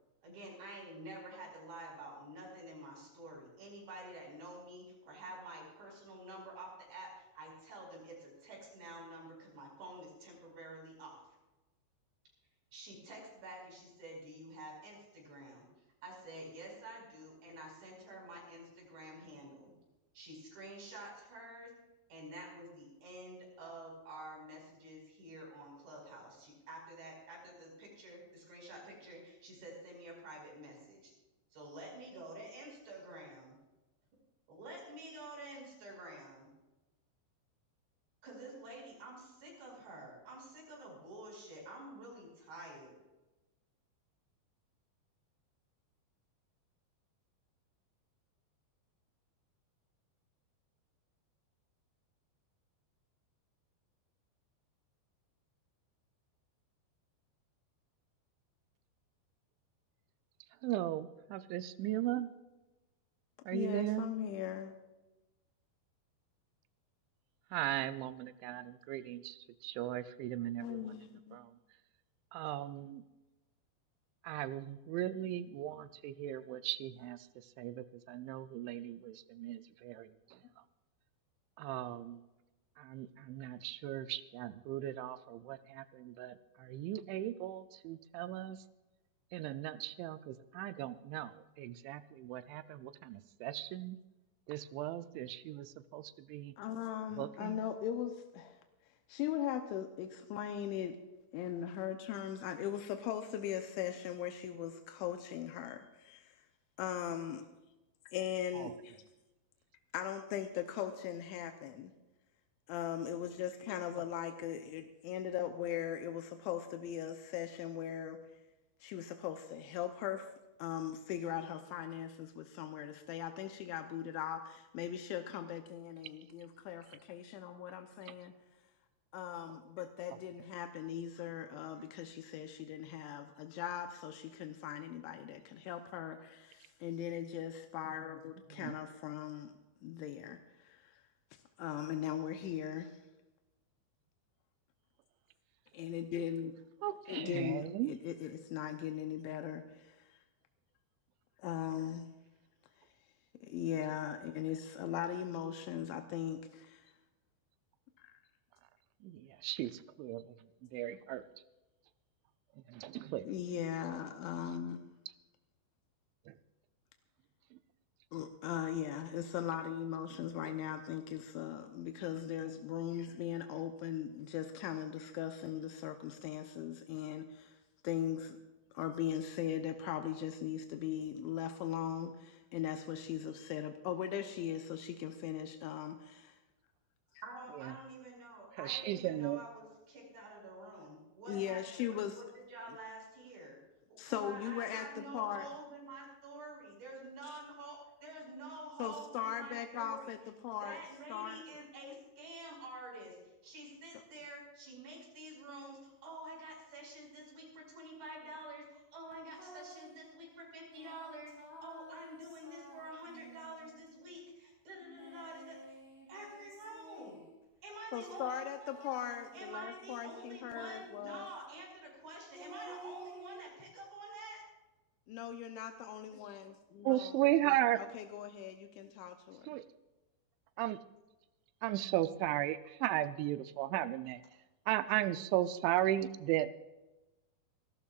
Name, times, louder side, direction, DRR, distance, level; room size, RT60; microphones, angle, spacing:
voice 1, 0.2-11.2 12.7-15.7 16.0-19.7 20.1-21.7 22.1-31.1 31.5-33.6 34.5-36.5 38.2-42.9 187.2-193.6 193.9-200.1 200.6-203.2 203.4-215.8 216.1-217.2 217.6-218.7 219.3-224.4, right 1 dB, 70° right, -1 dB, 7.3 m, -49 dB
voice 2, 60.6-62.3 63.5-64.1 67.5-70.8 71.3-71.5 72.3-73.0 74.2-77.2 77.6-80.1 81.6-82.2 82.8-88.6 89.3-91.3 91.6-94.0 94.5-96.5 97.2-97.6 108.6-108.7 138.5-138.8 146.8-147.9 159.0-159.7 160.0-160.3 160.7-161.2 162.7-163.3 188.6-189.4 226.9-227.8 229.5-229.6 230.6-230.8 231.6-234.2 234.7-236.5, right 15 dB, 85° right, 13 dB, 3.0 m, -36 dB
voice 3, 63.5-64.7 70.6-71.4 96.6-98.6 99.1-101.0 101.3-106.3 106.8-107.5 108.1-109.0 109.9-111.9 112.7-118.2 118.8-120.3 120.6-128.3 129.1-139.5 139.8-140.8 141.6-143.0 145.7-146.5 147.1-150.0 151.4-152.1 153.4-156.8 158.0-158.1 163.2-164.9 168.1-177.5 177.8-178.4 178.7-186.4 191.3-192.2 194.0-195.5 197.2-197.4 198.8-200.2 200.4-200.8 201.1-201.4 217.9-221.3 225.1-227.2 227.4-229.4, left 10 dB, 90° left, 6 dB, 3.2 m, -39 dB
sound 1, 209.3-210.0 210.7-214.0 214.8-217.4 218.0-221.1 222.3-223.4, right 1 dB, 20° left, 6.8 m, -53 dB
28.5 x 13.0 x 2.4 m, 1.1 s
omnidirectional pair, 5.2 m